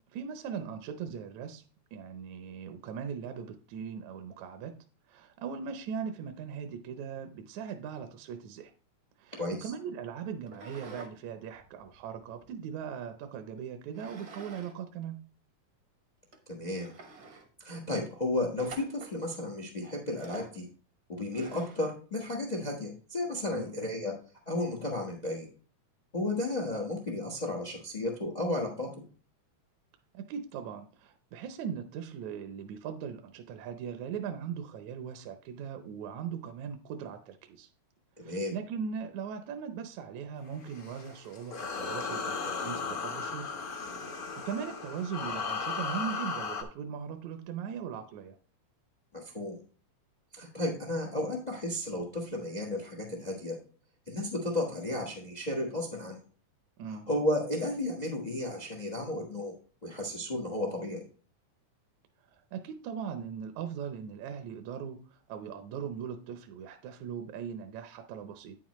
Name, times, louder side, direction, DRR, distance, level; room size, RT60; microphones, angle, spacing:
voice 1, 0.1-1.6 1.9-4.8 5.1-8.7 9.2-15.2 23.5-23.8 30.1-37.7 38.2-43.5 44.0-48.4 56.8-57.1 62.3-68.6, right 7 dB, 75° right, 7 dB, 1.9 m, -39 dB
voice 2, 9.4-9.7 16.5-16.9 17.6-20.7 21.1-24.1 24.5-25.5 26.1-28.9 38.2-38.5 49.1-49.6 50.3-53.6 54.1-56.2 56.9-59.5 59.8-61.0, left 1 dB, 75° left, 1 dB, 0.4 m, -33 dB
sound 1, 10.5-11.1 11.5-12.9 13.9-14.7 15.0-15.1 15.8-15.9 16.3-16.4 16.8-17.5 18.6-19.2 20.2-20.6 21.3-21.9, right 4 dB, 55° right, 1.0 m, -48 dB
Ominous Heavy Breathing, 40.6-46.6, left 5 dB, 50° left, 1.0 m, -36 dB
9.2 x 7.3 x 3.0 m, 0.39 s
omnidirectional pair, 3.5 m